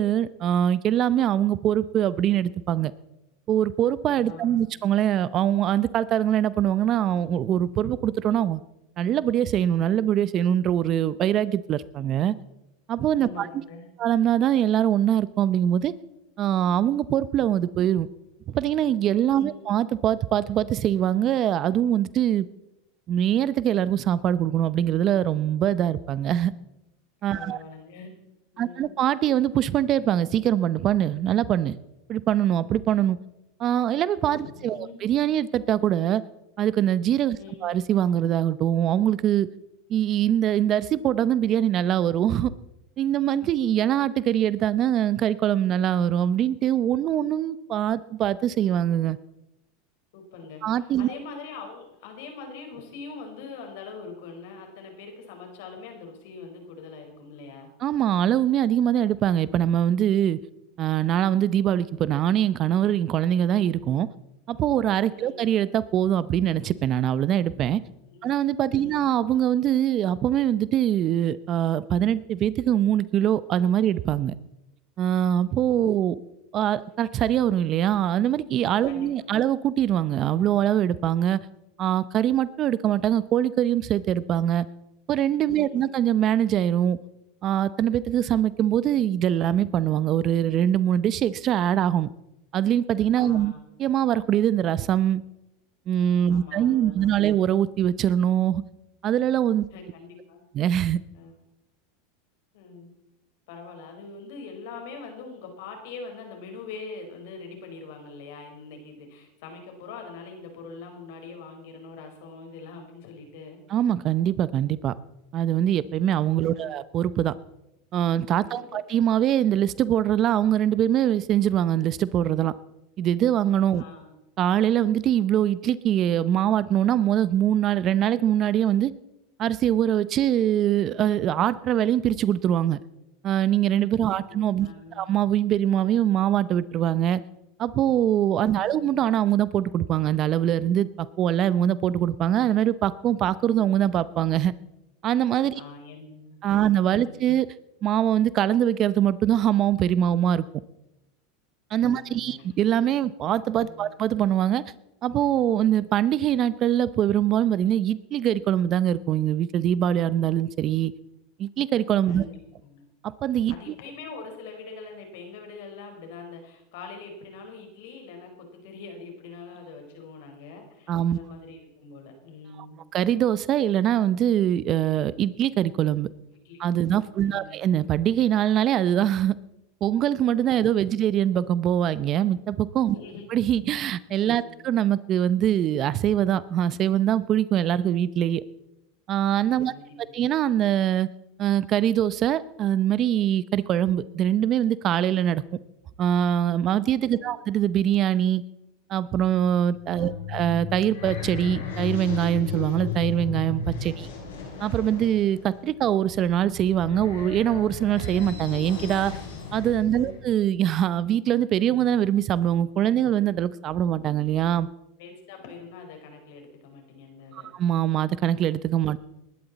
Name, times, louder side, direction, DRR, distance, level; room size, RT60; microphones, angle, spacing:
voice 1, 0.0-2.9 3.5-8.6 9.0-12.3 12.9-13.5 14.0-15.9 16.4-18.1 18.5-22.5 23.1-26.5 27.2-27.6 28.6-31.8 32.1-33.2 33.6-36.2 36.6-39.5 39.9-42.5 43.0-49.2 50.6-51.1 57.8-60.4 60.8-64.1 64.5-67.8 68.2-74.3 75.0-76.2 76.5-81.4 81.8-84.7 85.1-87.0 87.4-92.1 92.5-93.5 93.8-95.2 95.9-98.6 99.0-99.6 100.5-101.0 113.7-114.9 115.3-117.3 117.9-122.5 123.0-123.8 124.4-128.9 129.4-132.8 133.2-134.7 135.0-137.2 137.6-144.5 145.0-145.6 146.4-147.5 147.8-150.5 151.7-154.6 155.0-160.9 161.4-162.2 163.0-163.7 170.9-171.2 172.9-176.1 176.6-179.4 179.8-183.0 183.3-188.4 189.1-189.7 190.1-191.1 191.4-195.4 196.0-198.4 198.9-204.1 204.6-209.1 209.5-214.7 217.3-219.0, right 11 dB, 40° right, 17 dB, 0.7 m, -23 dB
voice 2, 4.2-4.6 13.1-13.9 19.3-19.6 27.3-28.2 28.5-28.9 34.4-35.0 37.4-37.7 50.1-57.7 65.1-65.4 68.2-68.3 68.7-69.1 78.8-79.5 85.5-85.9 93.2-93.6 96.3-97.4 99.7-100.4 101.1-101.3 102.5-102.9 103.5-113.6 116.4-116.7 118.5-118.6 123.7-124.2 134.1-135.0 138.5-138.8 145.5-146.7 147.0-147.4 151.9-152.5 153.6-153.9 162.1-162.3 162.6-162.8 163.5-172.8 176.4-176.6 176.9-177.6 180.9-181.0 182.9-183.3 184.3-184.6 189.6-190.3 197.1-197.4 200.0-200.3 203.8-204.4 209.9-210.2 215.0-217.5 218.9-219.1, left 4 dB, 70° left, 4 dB, 4.5 m, -43 dB
sound 1, 199.7-210.2, left 5 dB, 90° left, 7.1 m, -35 dB
20.0 x 11.5 x 4.1 m, 0.91 s
supercardioid pair, 115°, 0 cm